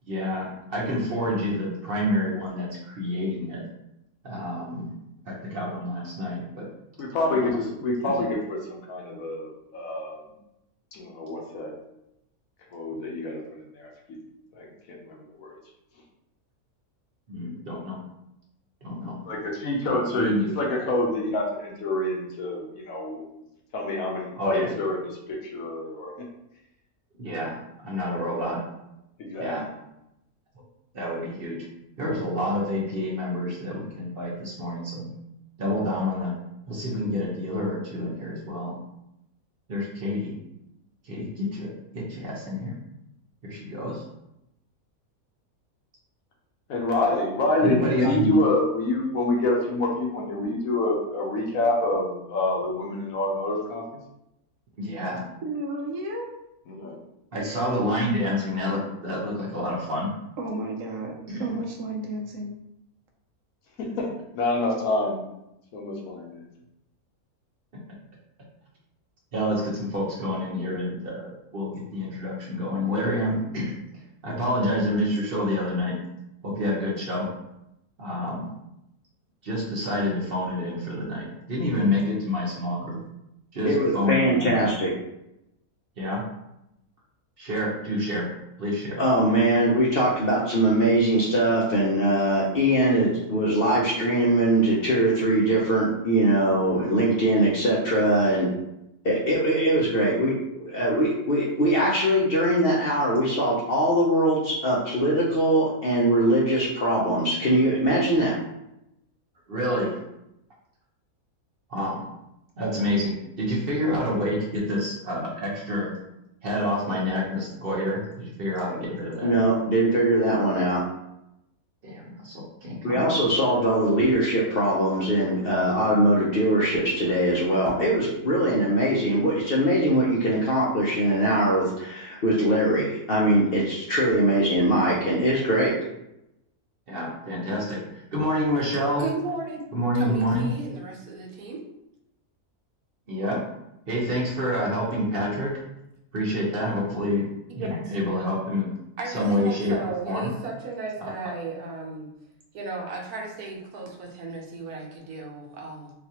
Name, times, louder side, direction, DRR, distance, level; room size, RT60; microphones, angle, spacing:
voice 1, 0.1-3.6 4.2-4.9 5.3-6.6 8.0-8.2 17.3-18.0 18.8-19.2 19.8-20.5 24.4-24.7 27.2-28.6 29.4-29.6 30.9-31.6 32.0-35.1 35.6-36.3 36.7-38.8 39.7-40.4 41.0-42.8 43.4-44.0 47.6-48.4 54.8-55.3 57.3-60.1 61.3-61.5 69.3-73.7 74.2-76.0 76.4-77.3 78.0-78.4 79.4-83.0 83.5-84.6 86.0-86.2 87.4-88.3 88.6-89.0 109.5-110.0 111.7-112.0 112.6-115.9 116.4-119.3 121.8-123.2 136.9-139.0 139.7-140.5 143.1-143.4 143.9-145.6 146.1-148.7 149.1-149.7 150.0-150.3 151.0-151.3, left 1 dB, 45° right, -5 dB, 1.0 m, -28 dB
voice 2, 7.0-10.2 10.9-11.7 12.7-14.2 14.5-15.6 19.2-23.2 23.7-26.1 29.2-29.5 46.7-53.8 56.7-57.0 63.8-65.2 65.7-66.5, left 2 dB, 70° left, -1 dB, 1.2 m, -27 dB
voice 3, 55.4-56.4 60.4-62.5, right 2 dB, 70° right, 1 dB, 0.9 m, -32 dB
voice 4, 83.6-84.9 89.0-98.5 99.0-108.3 119.2-120.8 122.8-135.8, right 1 dB, 55° left, -4 dB, 0.7 m, -22 dB
voice 5, 139.0-139.6 139.9-141.6 147.5-147.9 149.0-152.1 152.5-155.9, right 4 dB, 85° right, 0 dB, 1.2 m, -35 dB
4.0 x 2.4 x 2.8 m, 0.84 s
omnidirectional pair, 1.5 m